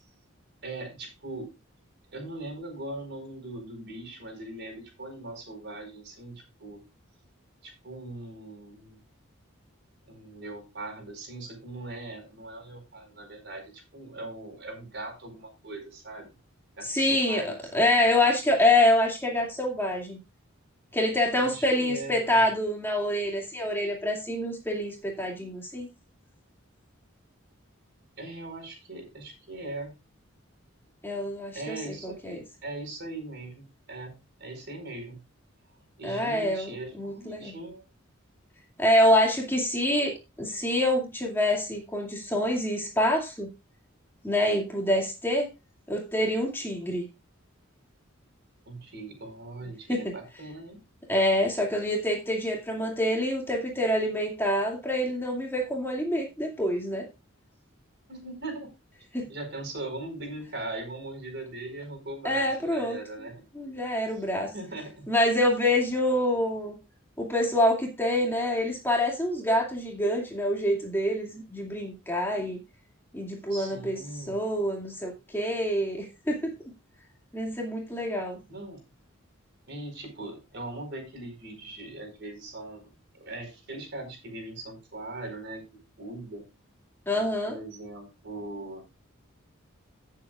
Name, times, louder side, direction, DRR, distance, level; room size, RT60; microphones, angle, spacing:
voice 1, 0.6-1.5 2.1-6.8 7.6-9.0 10.1-16.3 16.8-18.0 21.3-22.5 28.2-30.0 31.5-35.2 36.0-37.8 48.6-50.8 58.1-58.7 59.2-63.4 64.4-65.1 73.5-74.4 78.5-78.8 79.7-82.9 83.1-85.6 86.0-86.5 87.1-88.8, right 2 dB, 55° right, 3 dB, 4.7 m, -40 dB
voice 2, 16.8-20.2 20.9-25.9 31.0-32.4 36.0-37.5 38.8-43.5 44.2-45.5 45.9-47.1 49.9-50.0 51.1-57.1 59.1-59.2 62.2-63.0 63.5-64.5 65.1-66.8 67.2-72.6 73.1-74.0 74.3-76.5 77.3-78.4 87.1-87.6, left 1 dB, 10° left, 0 dB, 2.3 m, -26 dB
17.0 x 7.5 x 2.4 m, 0.26 s
head